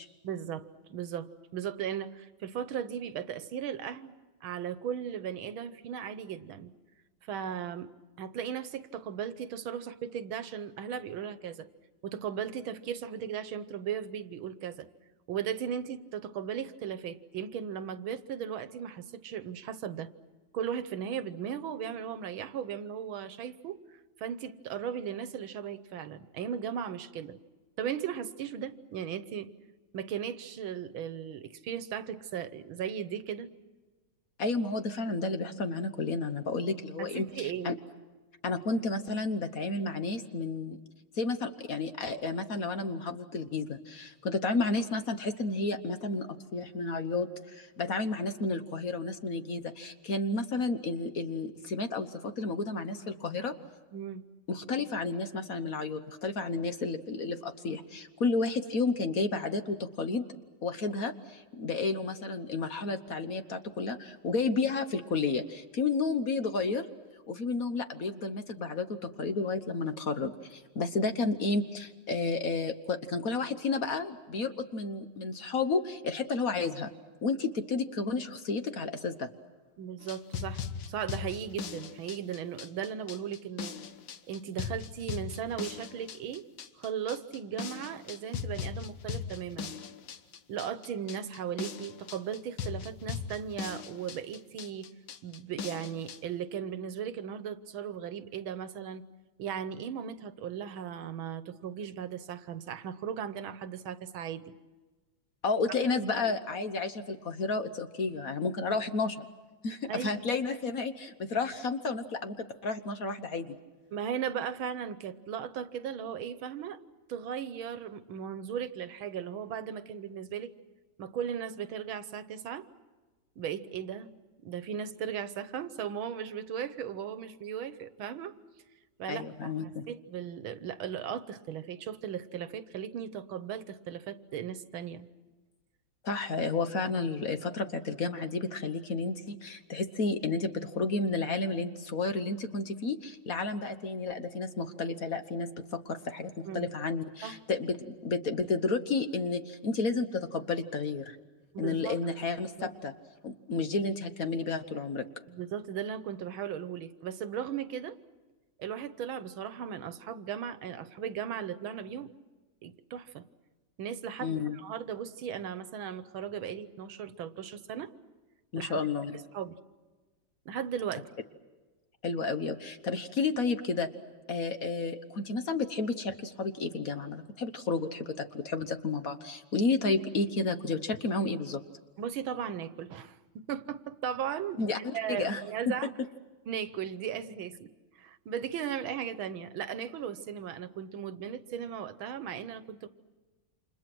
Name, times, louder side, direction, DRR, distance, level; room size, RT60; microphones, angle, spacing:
voice 1, 0.2-4.1 4.4-6.7 7.2-7.9 8.2-11.7 12.0-14.9 15.3-20.1 20.5-23.8 24.2-27.4 27.8-29.5 29.9-33.5 37.0-37.7 53.9-54.2 79.8-80.6 80.9-83.8 84.3-86.4 86.8-89.7 90.5-94.9 95.2-99.0 99.4-104.4 106.2-106.3 109.9-110.3 113.9-116.8 117.1-120.5 121.0-122.7 123.4-124.1 124.4-128.3 129.0-135.1 146.5-146.7 147.2-147.4 151.5-152.0 152.6-152.7 155.3-158.0 158.6-162.1 162.6-163.3 163.8-167.9 168.5-168.9 169.3-169.6 170.5-171.1 182.0-185.9 186.5-187.7 188.0-192.9, right 8 dB, 80° right, 13 dB, 1.8 m, -37 dB
voice 2, 34.4-37.7 38.4-40.8 41.2-46.3 46.5-53.5 54.5-60.2 60.6-66.9 67.3-76.9 77.2-79.3 105.4-109.2 109.6-113.6 129.1-129.8 136.0-151.2 151.6-152.9 153.2-155.0 164.2-164.6 168.5-169.2 172.0-173.9 174.3-178.1 178.3-181.6 184.6-185.7, left 3 dB, 50° left, 9 dB, 1.4 m, -31 dB
sound 1, 80.0-96.2, left 7 dB, 75° left, 1.9 m, -39 dB
29.5 x 27.0 x 6.1 m, 1.2 s
omnidirectional pair, 2.2 m